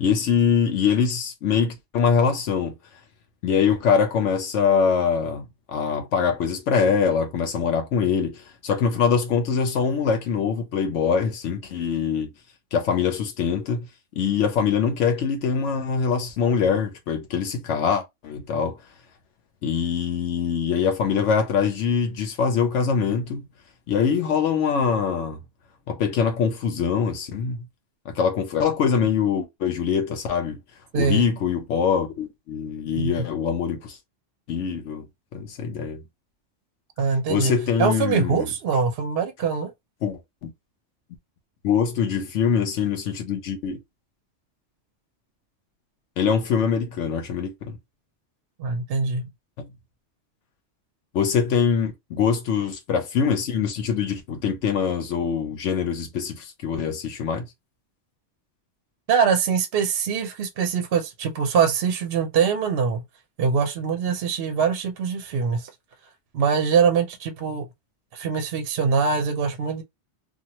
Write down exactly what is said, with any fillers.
E, esse, e eles meio que têm uma relação. E aí o cara começa a, a pagar coisas pra ela, começa a morar com ele. Só que no final das contas é só um moleque novo, playboy, assim, que, que a família sustenta. E a família não quer que ele tenha uma relação com uma mulher, tipo, é que ele se casa e tal. E aí a família vai atrás de desfazer o casamento. E aí rola uma, uma pequena confusão, assim. Aquela, confu- aquela coisa meio Julieta, sabe? O Sei. rico e o pobre, e, e é Uhum. o amor impossível. Essa é a ideia. Ah, entendi. Você É um filme tem russo? Não, é um filme americano, né? o gosto de filme, assim, no sentido de... Ele é um filme americano, norte-americano. Ah, entendi. Você tem gostos para filme, assim, no sentido de, tipo, tem temas ou gêneros específicos que você assiste mais? Cara, assim, específico, específico, tipo, só assisto de um tema, não. Eu gosto muito de assistir vários tipos de filmes. Mas geralmente, tipo, filmes ficcionais, eu gosto muito.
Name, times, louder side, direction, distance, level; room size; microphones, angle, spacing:
voice 1, 0.0-2.7 3.4-12.3 12.7-13.8 14.1-18.7 19.6-23.5 23.9-25.4 25.9-27.6 28.1-30.6 30.9-34.0 34.5-35.1 35.3-36.0 37.3-38.5 40.0-40.5 41.6-43.8 46.2-47.8 51.1-57.4, left 6 dB, 80° left, 0.9 m, -23 dB
voice 2, 33.0-33.3 37.0-37.5 37.8-39.7 48.6-49.2 59.1-63.0 63.4-65.7 66.3-67.7 68.1-69.8, right 6 dB, 60° right, 0.7 m, -23 dB
2.9 x 2.2 x 2.8 m
omnidirectional pair, 1.2 m